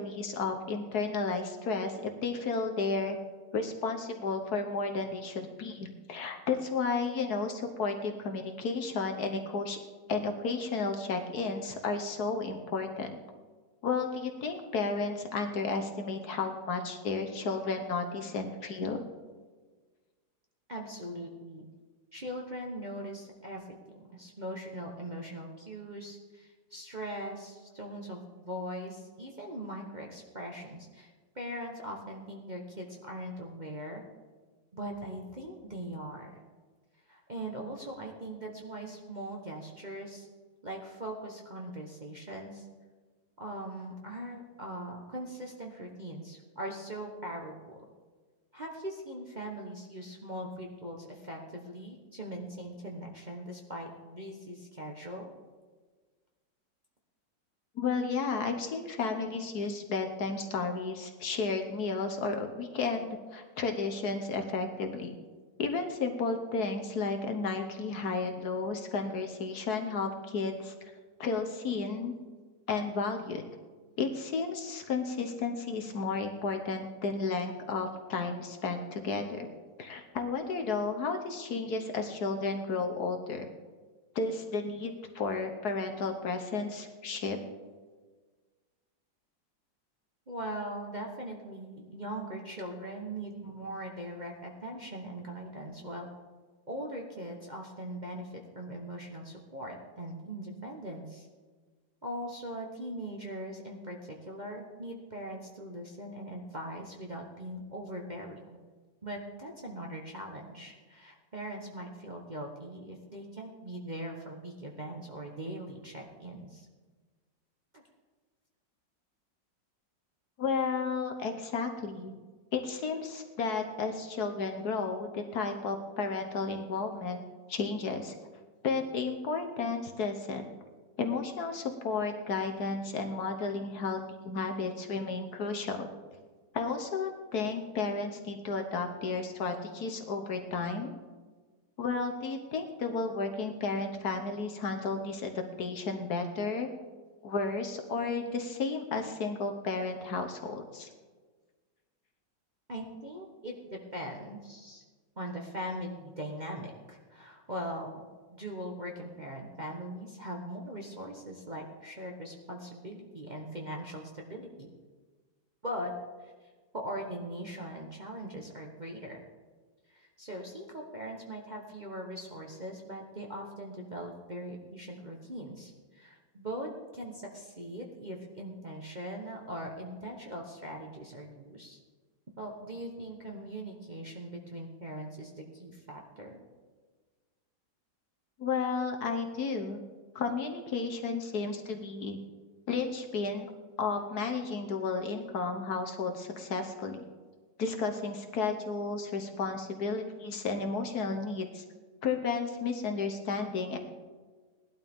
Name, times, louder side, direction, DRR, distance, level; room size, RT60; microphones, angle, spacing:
voice 1, 0.0-3.2 3.5-9.8 10.1-13.1 13.8-19.1 57.8-65.2 65.6-70.7 71.2-72.1 72.7-73.4 74.0-79.5 79.8-83.5 84.1-87.4 120.4-122.1 122.5-127.2 127.5-128.1 128.6-130.5 131.0-135.9 136.5-140.9 141.8-145.3 145.6-146.7 147.2-150.9 188.4-189.8 190.1-192.2 192.7-193.5 193.8-197.1 197.6-201.6 202.0-203.8, left 4 dB, 60° left, 5 dB, 1.4 m, -33 dB
voice 2, 20.7-21.6 22.1-23.6 24.1-34.0 34.7-36.4 37.1-40.3 40.6-42.7 43.4-47.9 48.5-55.3 90.3-96.1 96.7-101.3 102.0-108.6 109.0-116.7 152.7-154.8 155.2-164.7 165.6-165.9 166.2-169.3 169.9-181.8 182.4-186.4, right 1 dB, 30° right, -1 dB, 1.1 m, -41 dB
18.5 x 12.0 x 3.6 m, 1.4 s
omnidirectional pair, 2.0 m